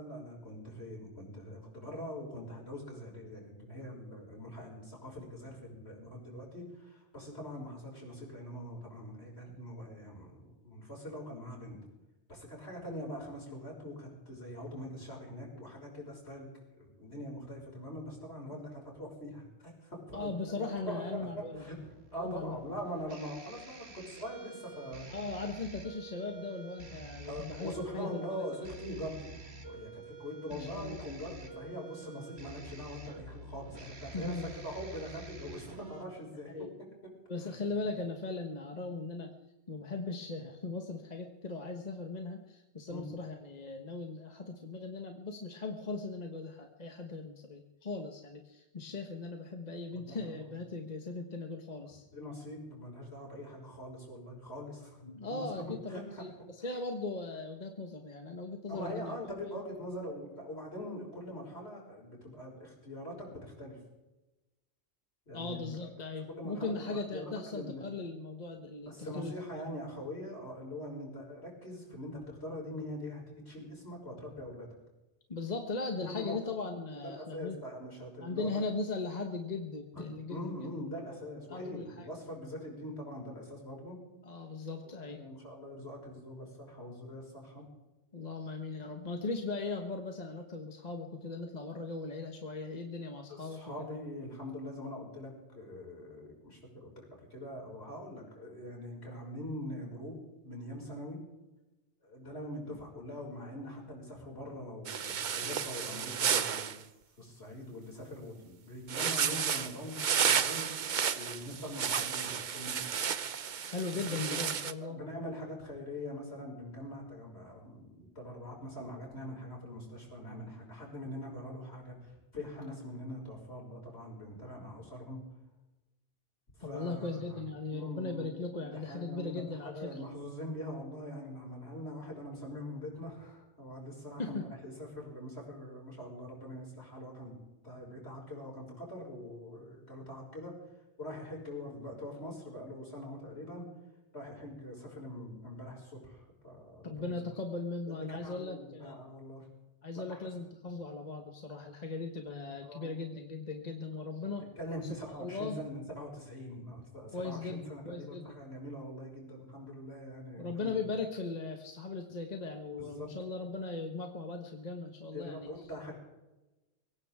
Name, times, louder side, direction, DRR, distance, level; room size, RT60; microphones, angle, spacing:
voice 1, 0.0-11.8 12.3-25.1 27.2-29.4 29.6-34.4 34.6-36.7 42.9-43.0 49.9-50.5 52.1-56.2 58.7-63.8 65.3-65.9 66.3-67.8 68.8-74.7 76.0-76.4 76.9-78.6 79.9-80.0 80.3-84.0 84.8-87.6 93.3-101.2 102.0-106.7 107.2-110.0 110.2-110.7 111.1-112.9 113.9-114.4 114.8-125.2 126.6-127.4 127.7-128.3 128.6-137.3 137.6-140.5 141.0-143.7 144.1-147.2 147.9-149.5 149.9-150.2 152.6-153.0 154.6-160.8 162.7-163.1 165.1-165.9, left 1 dB, 70° left, -2 dB, 6.2 m, -43 dB
voice 2, 20.1-21.7 22.2-22.6 25.1-28.7 30.5-31.0 34.1-34.6 36.5-36.8 37.3-39.4 39.7-52.0 55.0-56.3 56.6-59.1 65.3-69.3 75.3-77.6 78.2-80.7 81.5-82.1 84.2-85.2 88.1-93.9 113.6-115.0 126.6-130.0 134.2-134.5 146.8-148.9 149.8-154.5 154.9-155.6 157.1-158.4 160.4-165.5, left 3 dB, 40° left, 4 dB, 1.3 m, -39 dB
sound 1, 21.5-36.0, right 2 dB, 70° right, 1.9 m, -49 dB
sound 2, 104.9-106.8 108.9-114.7, right 7 dB, 50° right, 0.8 m, -32 dB
23.5 x 17.0 x 3.6 m, 1.0 s
omnidirectional pair, 1.2 m